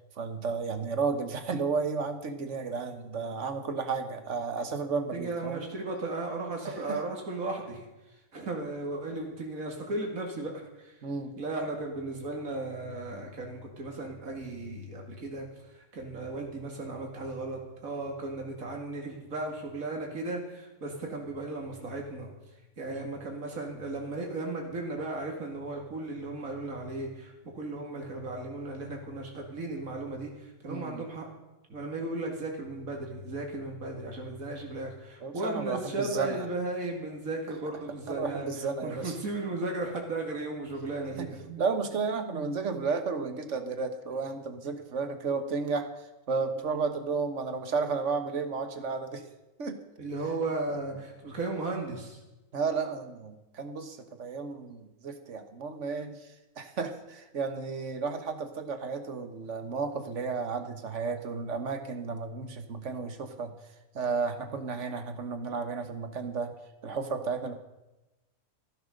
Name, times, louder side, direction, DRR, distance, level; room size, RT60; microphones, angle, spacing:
voice 1, 0.2-5.6 6.6-7.0 11.0-11.4 22.9-23.1 30.7-31.1 35.2-36.5 38.1-39.1 41.2-45.9 46.3-49.2 49.6-49.8 50.7-50.8 52.5-56.3 56.6-63.5 63.9-66.5 66.8-67.6, right 4 dB, 60° right, 8 dB, 1.6 m, -33 dB
voice 2, 5.1-7.9 8.3-11.0 11.4-15.5 15.9-22.3 22.8-31.3 31.7-38.5 38.8-41.3 50.0-52.2, right 2 dB, 90° right, 1 dB, 2.6 m, -35 dB
15.0 x 10.5 x 6.5 m, 1.0 s
omnidirectional pair, 1.4 m